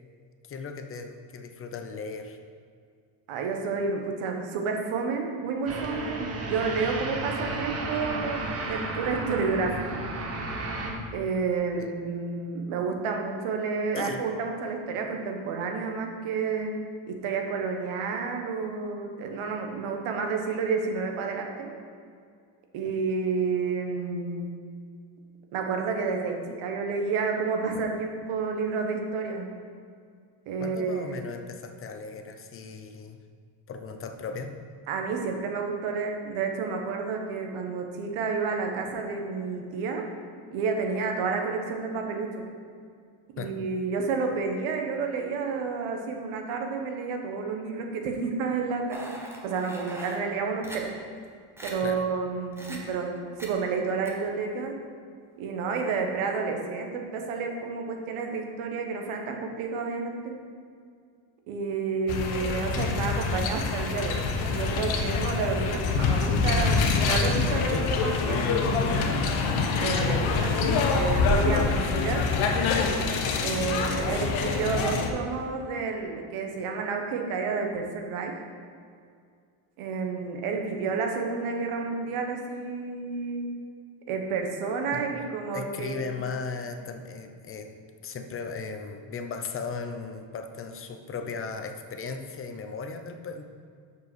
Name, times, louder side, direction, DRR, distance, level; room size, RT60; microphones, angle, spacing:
voice 1, 0.5-2.4 11.8-11.9 13.9-14.2 30.6-33.2 33.7-34.5 43.4-43.5 51.8-52.0 84.9-85.1 85.5-93.4, left 4 dB, 30° left, 6 dB, 0.5 m, -37 dB
voice 2, 3.3-10.0 11.1-16.7 17.1-21.7 22.7-24.5 25.5-29.5 30.5-31.1 34.9-40.1 40.5-42.4 43.4-49.2 49.4-50.9 51.6-54.8 55.4-60.4 61.5-64.2 64.5-69.2 69.8-72.3 73.4-78.3 79.8-83.5 84.1-86.0, right 4 dB, 80° right, 3 dB, 1.3 m, -30 dB
sound 1, 5.7-10.9, right 2 dB, 30° right, 1.0 m, -33 dB
sound 2, 48.9-50.2 50.6-50.8 51.2-51.3 51.6-51.7 52.5-52.8 53.4-53.5 54.1-54.2, right 1 dB, 5° right, 0.9 m, -41 dB
sound 3, 62.1-75.1, left 4 dB, 75° left, 1.0 m, -25 dB
6.2 x 5.2 x 6.8 m, 2.2 s
cardioid pair, 150°, 48 cm